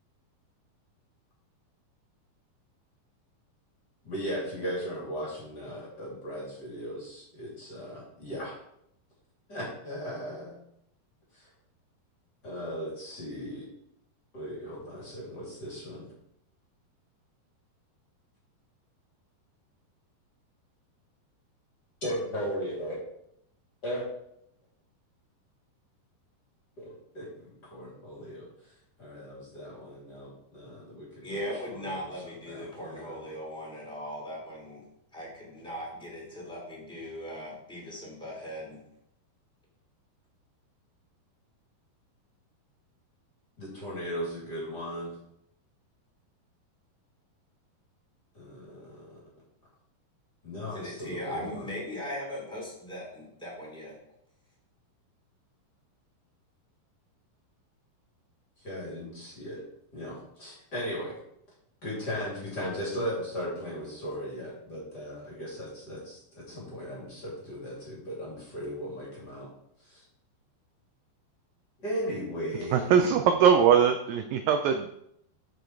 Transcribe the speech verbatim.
But yeah, if you guys aren't watching uh, uh, Brad's videos, it's uh, yeah. uh, let's see. Wait, hold on a second. What's this one? Cornholio. All right, that was that one. Now uh, the Wicked. Yeah, it would not let me do the Cornholio one at all. That one I could not get it to let me do uh, Beavis and Butthead. The Tornado's a good one. Uh, no, Send it to you. I, maybe I haven't posted that that one yet. Yeah, I didn't see it. You know. Anyway, good times, good times. I still haven't started playing with Sora yet, but uh, I guess that's that's at some point I'm gonna start to do that too. But I'm afraid of what might come out. Anyway, Something was it? You have to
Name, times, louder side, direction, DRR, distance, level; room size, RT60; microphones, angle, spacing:
voice 1, 4.0-8.6 9.5-10.5 11.3-11.5 12.4-13.7 14.3-16.0 22.0-23.0 23.8-24.0 26.8-26.9 27.1-28.7 29.0-33.3 43.6-45.2 48.3-49.2 50.4-51.7 58.6-59.6 59.9-61.2 61.8-69.5 69.8-70.0 71.8-73.1, equal, 30° left, -6 dB, 2.8 m, -37 dB
voice 2, 31.2-34.8 35.1-38.8 50.7-53.9, equal, ahead, -4 dB, 2.4 m, -39 dB
voice 3, 72.7-74.9, right 8 dB, 85° right, 7 dB, 2.0 m, -21 dB
7.6 x 6.7 x 4.6 m, 0.75 s
omnidirectional pair, 4.7 m